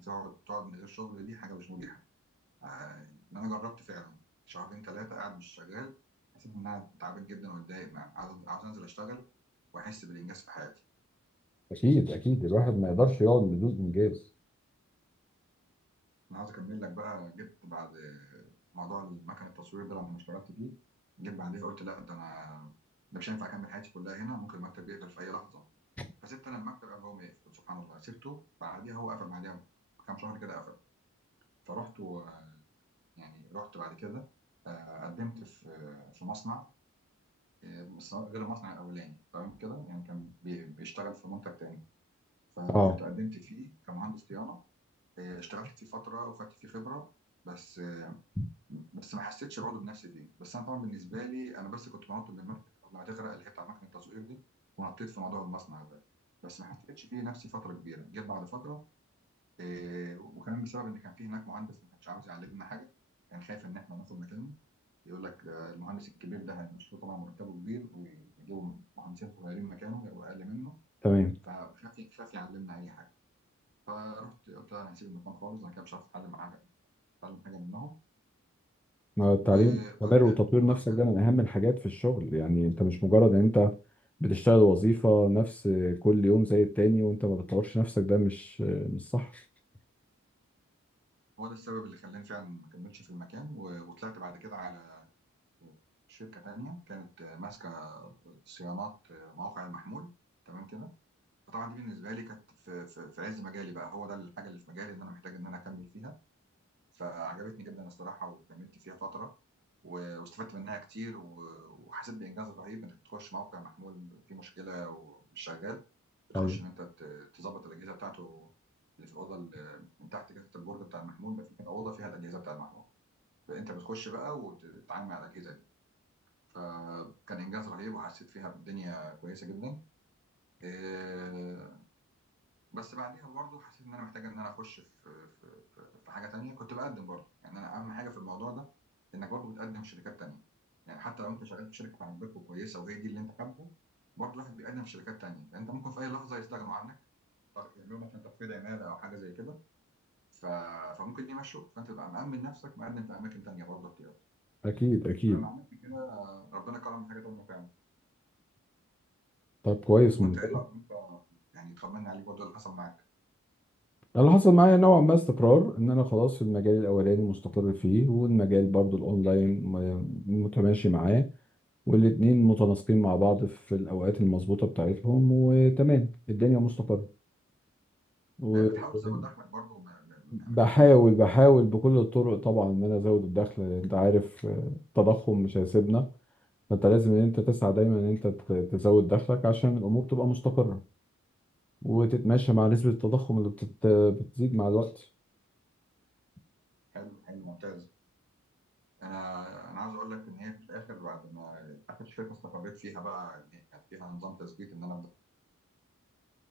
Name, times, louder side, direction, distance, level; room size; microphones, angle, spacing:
voice 1, 0.0-2.0 2.6-4.2 4.5-5.9 6.3-9.2 9.7-10.7 16.3-20.8 21.2-22.7 23.1-25.6 26.2-29.6 30.0-30.8 31.7-32.6 33.2-34.3 34.6-36.7 37.6-41.8 42.6-44.6 45.2-47.1 47.4-48.2 48.7-54.4 54.8-56.0 56.4-58.8 59.6-61.8 62.0-62.9 63.3-64.6 65.1-70.7 71.5-73.1 73.9-76.6 77.2-77.9 79.4-80.3 80.6-81.0 91.4-95.1 95.6-95.7 96.1-100.1 100.5-100.9 101.5-102.4 102.6-106.1 106.9-109.3 109.8-115.8 116.3-118.5 119.0-122.8 123.5-125.6 126.5-129.8 130.6-131.9 132.7-138.7 139.1-140.4 140.9-143.7 144.2-147.0 147.5-149.6 150.4-154.1 155.3-157.7 160.2-161.2 161.5-162.9 178.5-181.0 196.9-197.9 199.0-205.1, right 2 dB, 50° right, 0.9 m, -43 dB
voice 2, 11.7-14.2 26.0-26.1 42.7-43.0 48.4-48.5 71.0-71.3 79.2-83.7 84.2-89.3 116.3-116.5 154.6-155.4 159.6-160.6 164.1-171.3 171.9-177.1 178.4-178.8 179.1-179.2 180.3-186.1 186.7-190.8 191.8-194.9, equal, 5° left, 0.5 m, -24 dB
4.7 x 3.7 x 2.7 m
head